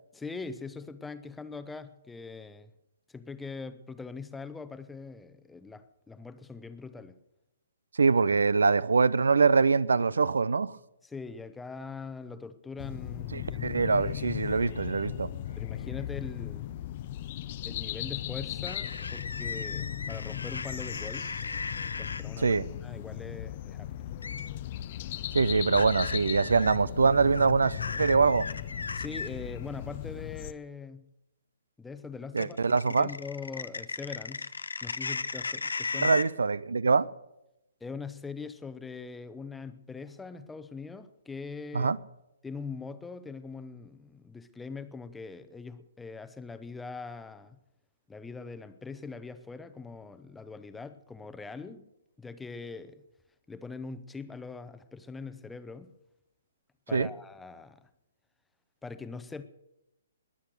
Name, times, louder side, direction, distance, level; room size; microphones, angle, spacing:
voice 1, 0.1-2.7 3.1-7.2 11.0-13.9 15.6-16.7 17.6-21.3 22.0-24.1 28.9-31.1 31.8-32.6 33.0-34.5 34.8-36.2 37.8-41.9 42.4-47.6 48.1-51.9 52.2-53.0 53.5-55.9 56.9-57.9 58.8-59.4, left 4 dB, 5° left, 0.8 m, -42 dB
voice 2, 8.0-10.8 13.3-15.3 22.4-22.6 25.3-28.5 32.3-33.1 36.0-37.1 41.7-42.0 56.9-57.1, right 4 dB, 70° right, 0.5 m, -24 dB
sound 1, 12.8-30.5, left 12 dB, 40° left, 0.6 m, -37 dB
sound 2, 18.7-22.2 24.2-24.5 25.7-26.8 27.3-29.3 32.4-36.3, left 4 dB, 75° left, 0.9 m, -36 dB
21.0 x 8.6 x 6.4 m
figure-of-eight pair, 130°, 0 cm